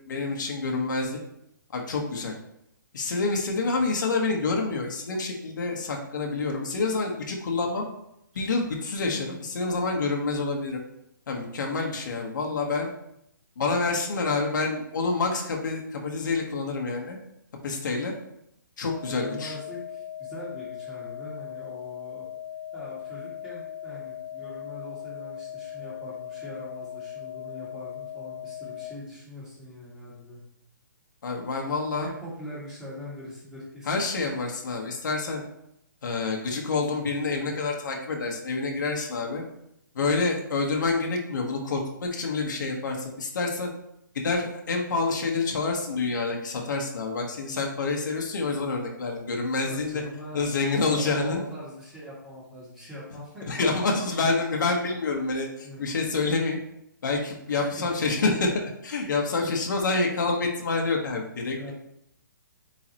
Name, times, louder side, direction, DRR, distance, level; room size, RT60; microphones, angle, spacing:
voice 1, 0.1-1.2 1.7-2.3 2.9-7.9 8.3-10.8 11.3-12.9 13.6-17.2 17.6-18.1 18.8-19.5 31.2-32.1 33.9-35.4 36.0-39.4 39.9-43.7 44.1-50.0 50.3-51.4 53.5-56.6 57.0-61.7, left 3 dB, 60° left, 1 dB, 1.3 m, -27 dB
sound 1, 18.8-28.8, left 10 dB, 30° right, 2.1 m, -39 dB
voice 2, 19.1-22.3 22.7-30.4 32.0-33.9 49.7-53.8 55.6-55.8 57.5-57.9 59.4-59.8 60.4-60.5 61.6-61.7, left 1 dB, 5° right, -9 dB, 2.2 m, -42 dB
8.7 x 3.8 x 3.0 m, 0.77 s
hypercardioid pair, 155°, 11 cm